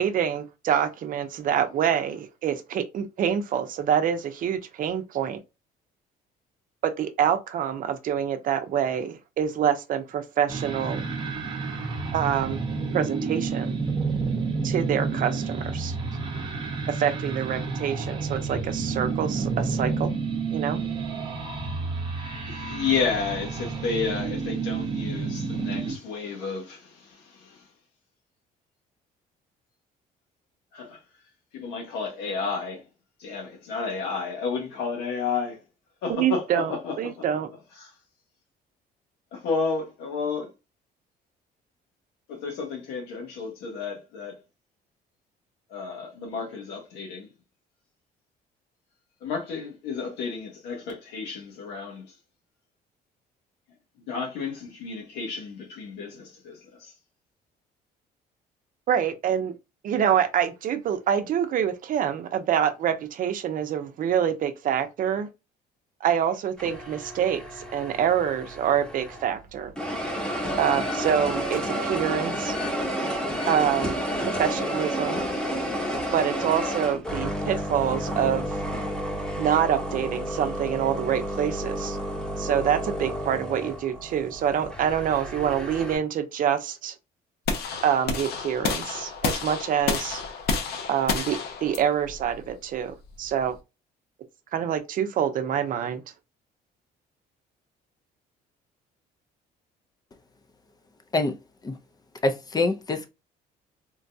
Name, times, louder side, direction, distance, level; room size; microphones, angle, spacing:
voice 1, 0.0-5.4 6.8-11.0 12.1-12.6 12.9-13.8 14.6-15.9 16.9-20.1 20.5-20.8 36.1-36.7 37.0-37.5 58.9-59.5 59.8-65.3 66.0-69.7 70.6-72.5 73.5-75.2 76.1-78.6 79.4-82.0 82.4-86.9 87.8-90.2 90.9-93.6 94.5-96.0, right 9 dB, 55° right, 0.6 m, -26 dB
sound 1, 10.5-26.0, right 4 dB, 25° right, 0.9 m, -30 dB
voice 2, 22.4-27.7 30.7-31.0 31.5-32.8 33.2-35.6 36.0-37.1 37.8-37.9 39.3-40.5 42.3-44.4 45.7-47.3 49.2-52.1 54.0-56.9, left 5 dB, 90° left, 1.4 m, -31 dB
sound 2, 66.6-69.4 69.8-86.0, equal, 5° left, 0.9 m, -31 dB
sound 3, 87.5-93.5, left 5 dB, 70° left, 0.7 m, -30 dB
voice 3, 102.2-103.1, left 2 dB, 25° left, 0.5 m, -25 dB
3.8 x 2.2 x 2.6 m
cardioid pair, 110°, 17 cm